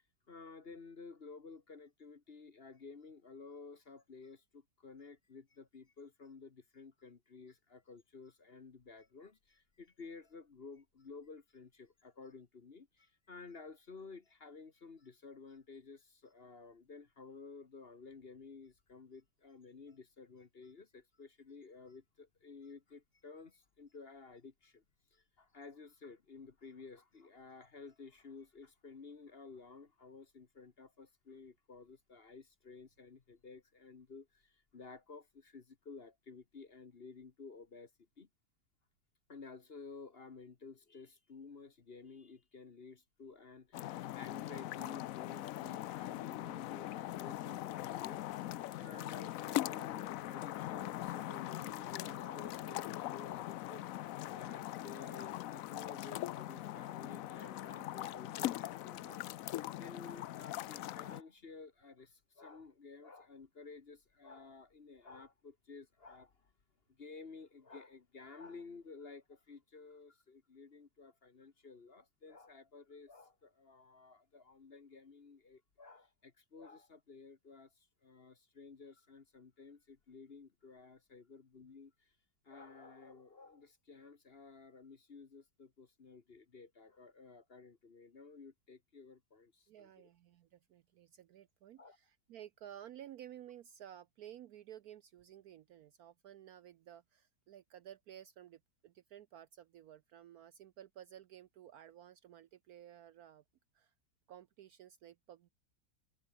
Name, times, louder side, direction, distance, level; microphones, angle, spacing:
voice 1, 0.3-24.8 25.1-37.9 38.2-38.3 39.3-48.3 48.8-53.8 54.2-66.5 66.9-82.1 82.4-90.1 91.8-92.0, left 4 dB, 35° left, 1.3 m, -53 dB
sound 1, 43.7-61.2, left 14 dB, 75° left, 0.7 m, -41 dB
voice 2, 89.7-103.4 103.7-103.9 104.3-105.5, right 11 dB, 70° right, 1.0 m, -54 dB
omnidirectional pair, 2.0 m